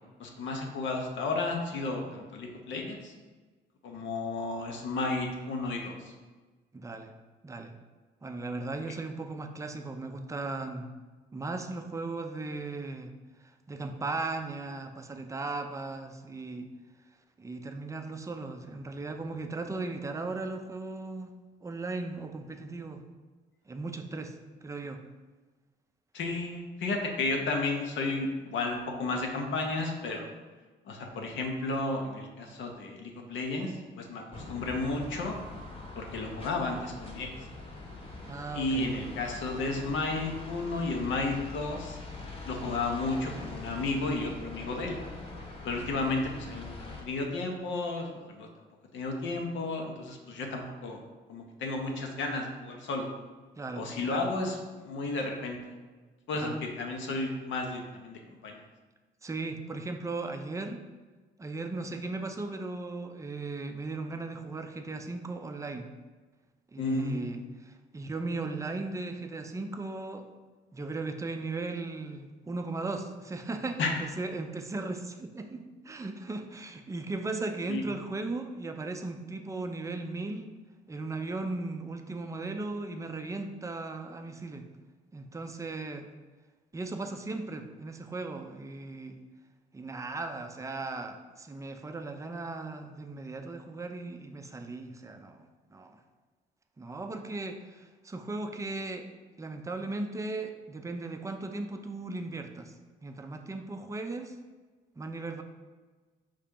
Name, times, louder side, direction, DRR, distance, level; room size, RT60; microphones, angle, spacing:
voice 1, 0.2-3.1 3.8-6.0 26.1-30.3 30.9-35.4 35.9-37.3 38.5-42.0 42.5-45.0 45.6-48.5 48.9-51.0 51.3-53.1 53.8-54.6 54.8-55.7 56.3-58.6 66.8-67.3 73.8-73.9 77.7-77.8, left 3 dB, 75° left, 2 dB, 0.8 m, -33 dB
voice 2, 6.7-7.1 7.4-7.7 8.2-10.9 11.3-13.1 13.4-16.7 17.4-21.3 21.6-23.0 23.7-25.0 38.2-38.9 53.6-54.3 56.4-56.6 59.2-60.8 61.4-65.9 66.7-70.3 70.7-80.5 80.9-84.7 85.1-86.1 86.7-89.2 89.7-95.4 95.7-96.0 96.8-99.1 99.4-102.7 103.0-104.3 105.0-105.4, right 3 dB, 15° right, 5 dB, 0.4 m, -37 dB
sound 1, 34.3-47.0, left 3 dB, 30° left, 0.9 m, -43 dB
5.0 x 2.8 x 3.6 m, 1.3 s
cardioid pair, 90°, 20 cm